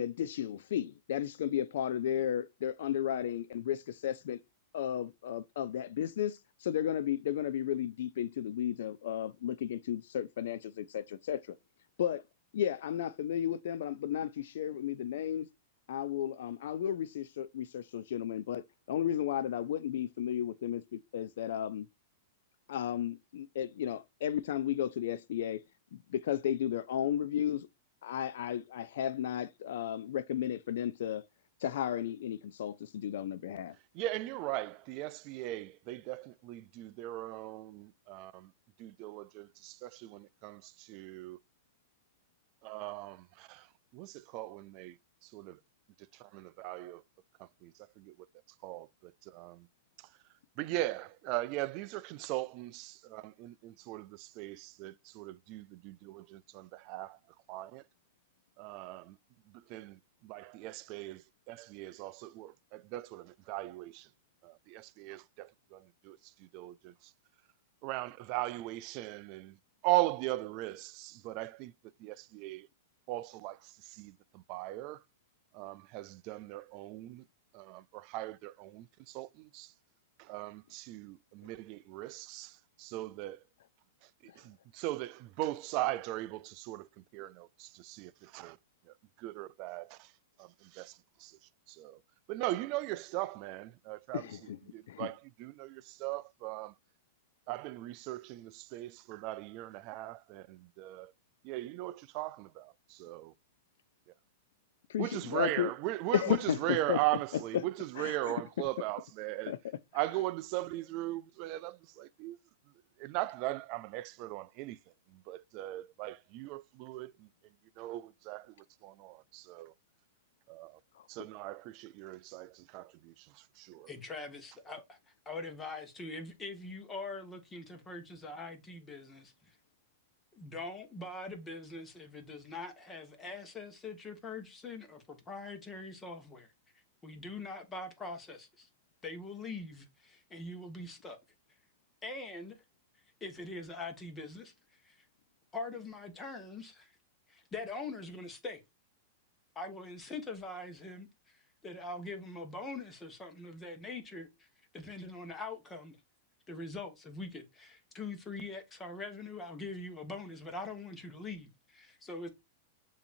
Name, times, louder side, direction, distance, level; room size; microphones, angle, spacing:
voice 1, 0.0-4.4 4.7-11.6 12.0-12.2 12.5-15.5 15.9-21.9 22.7-25.6 25.9-27.7 28.0-31.2 31.6-33.8 94.1-94.6 94.9-95.1 104.9-105.7 106.1-107.0 108.0-108.3 109.5-109.6 121.0-121.1, left 10 dB, 75° left, 0.3 m, -33 dB
voice 2, 33.9-38.5 38.8-41.4 42.6-45.6 46.0-47.0 47.4-48.2 48.6-49.7 50.0-50.1 50.6-57.2 57.5-57.8 58.6-59.2 59.5-64.1 64.4-67.1 67.8-69.6 69.8-71.7 72.0-72.7 73.1-75.0 75.5-77.3 77.5-79.7 80.2-83.4 84.0-88.6 88.9-90.1 90.4-91.4 91.7-92.0 92.3-94.3 94.7-96.7 97.5-101.1 101.4-103.3 105.0-109.5 109.9-112.4 113.0-114.8 115.1-117.3 117.8-119.7 120.5-120.8 121.1-123.9, right 17 dB, 45° right, 0.3 m, -39 dB
voice 3, 123.9-125.0 125.2-129.3 130.3-136.5 137.0-138.7 139.0-141.2 142.0-142.5 143.2-144.5 144.8-145.0 145.5-146.9 147.3-148.6 149.5-154.5 154.7-156.0 156.5-162.3, left 3 dB, 15° left, 1.3 m, -43 dB
6.8 x 2.8 x 2.6 m
hypercardioid pair, 130°, 0 cm